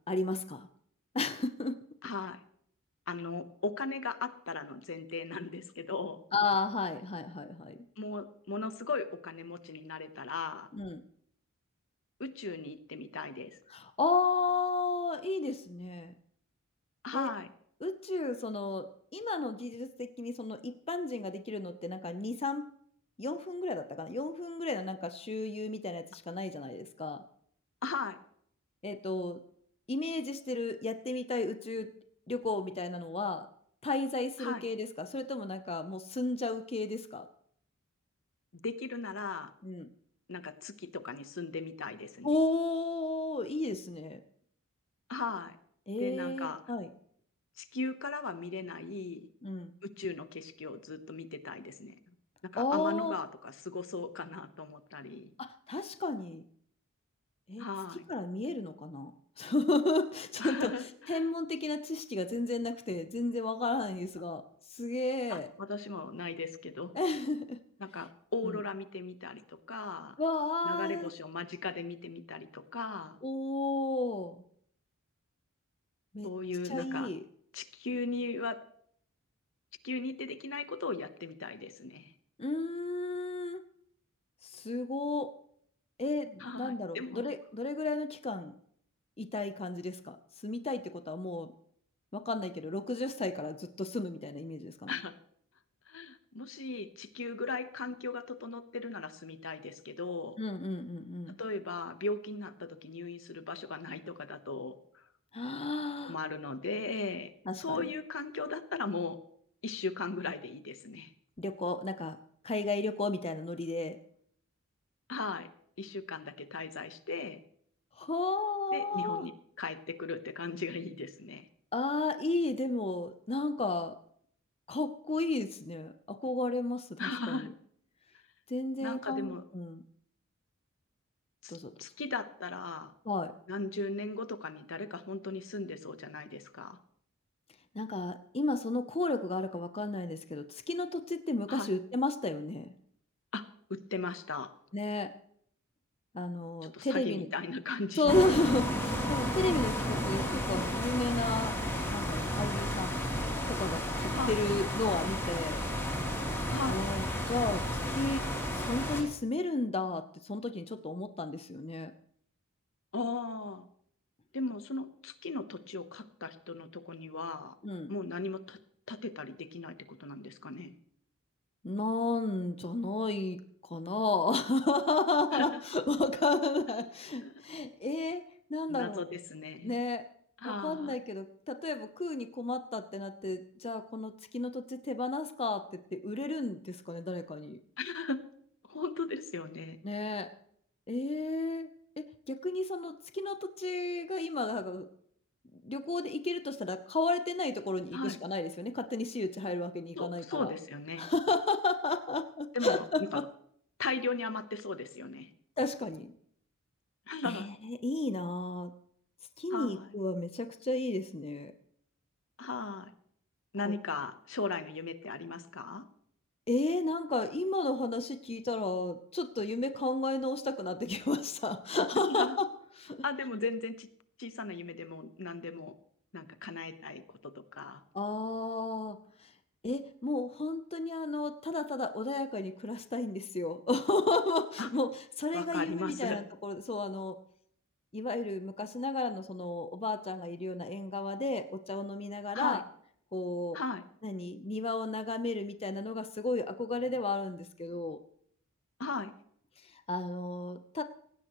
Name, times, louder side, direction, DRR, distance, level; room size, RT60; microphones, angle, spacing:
voice 1, 0.1-0.7 1.1-1.8 6.3-7.8 10.7-11.0 13.7-16.1 17.1-17.3 17.8-18.9 19.1-22.6 23.2-27.2 28.8-29.4 29.9-31.9 32.3-33.5 33.8-37.3 39.6-39.9 42.2-44.2 45.9-46.9 49.4-49.7 52.6-53.2 55.4-56.4 57.5-57.7 58.1-59.1 59.4-60.7 61.1-64.4 64.7-65.5 66.9-67.6 68.4-68.6 70.2-71.1 73.2-74.4 76.1-76.3 76.7-77.2 82.4-83.6 84.4-85.3 86.0-88.5 89.2-90.2 90.4-91.5 92.1-94.9 100.4-101.4 105.3-106.2 107.5-107.8 111.4-112.2 112.4-114.0 118.0-119.2 121.7-124.0 124.7-127.5 128.5-129.8 131.5-131.7 133.1-133.3 137.7-142.7 144.7-145.1 146.1-147.3 147.9-151.6 151.9-153.0 153.5-155.6 156.7-158.3 158.5-161.9 167.6-167.9 171.6-178.2 178.5-179.0 179.6-180.0 180.4-187.6 189.8-190.3 190.9-191.7 192.0-194.9 195.6-200.5 201.0-203.2 205.6-206.1 207.2-208.7 209.4-211.5 213.6-213.7 216.5-222.5 222.8-223.0 227.9-229.3 229.6-237.2 237.9-242.6 243.1-243.6 244.0-248.0 249.9-250.8, left 3 dB, 30° left, 9 dB, 0.7 m, -33 dB
voice 2, 2.0-2.4 3.1-6.2 8.0-10.7 12.2-13.5 17.0-17.5 27.8-28.2 34.4-34.6 38.6-39.5 40.3-42.3 45.1-45.6 46.0-46.6 47.6-49.3 49.8-51.9 52.5-55.3 57.6-58.0 60.4-61.3 65.3-66.9 67.8-70.2 70.6-73.2 76.2-77.1 77.5-78.6 79.8-82.1 86.4-87.3 94.9-95.1 95.9-100.4 101.4-104.8 106.0-109.2 109.6-111.1 115.1-115.5 115.8-117.4 118.7-119.3 119.6-121.5 127.0-127.5 128.8-129.4 131.4-132.9 133.5-136.8 141.5-141.7 143.3-143.4 143.7-144.5 146.7-148.1 154.1-154.4 156.5-156.8 162.9-163.7 164.3-167.6 167.9-168.6 168.9-170.7 175.3-175.6 177.2-177.3 178.7-179.8 180.4-180.9 187.8-188.2 188.7-189.8 197.9-198.2 200.0-201.0 202.5-202.8 203.1-203.2 203.8-205.3 207.1-207.5 209.5-209.9 212.4-212.9 213.5-215.8 222.0-222.4 223.0-223.9 224.2-225.7 226.1-227.8 234.6-234.7 235.3-236.2 242.3-242.6 243.5-243.8 248.8-249.1, left 4 dB, 65° left, 12 dB, 1.0 m, -37 dB
sound 1, 148.1-159.0, equal, 10° left, 3.2 m, -33 dB
17.5 x 16.5 x 3.1 m, 0.63 s
head